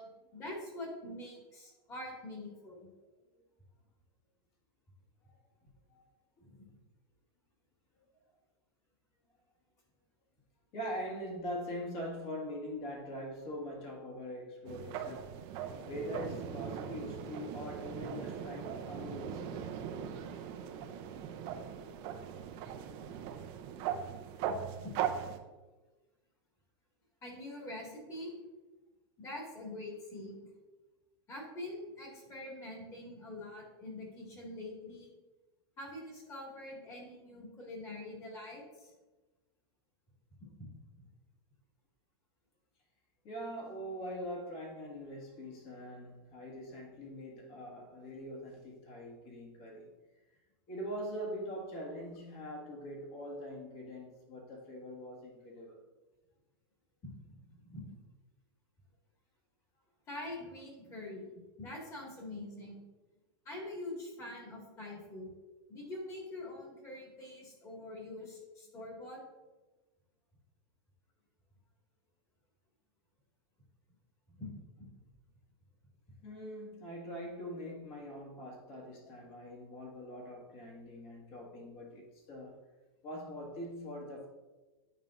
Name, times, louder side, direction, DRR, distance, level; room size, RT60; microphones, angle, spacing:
voice 1, 0.0-2.9 6.4-6.7 24.8-24.9 27.2-28.3 29.2-30.3 31.3-35.1 35.8-38.9 40.4-40.7 41.0-41.1 57.0-58.0 60.1-61.3 61.6-62.8 63.5-65.4 65.7-69.2 74.4-74.5 74.8-74.9, left 1 dB, 20° left, -2 dB, 1.8 m, -45 dB
voice 2, 5.6-6.0 6.4-6.5 10.7-15.3 15.8-19.7 43.2-49.9 50.7-55.8 76.2-82.6 83.0-84.3, equal, 40° left, -1 dB, 1.8 m, -43 dB
sound 1, 14.7-25.4, right 8 dB, 40° right, 0.5 m, -40 dB
9.1 x 5.2 x 2.5 m, 1.2 s
supercardioid pair, 155°, 14 cm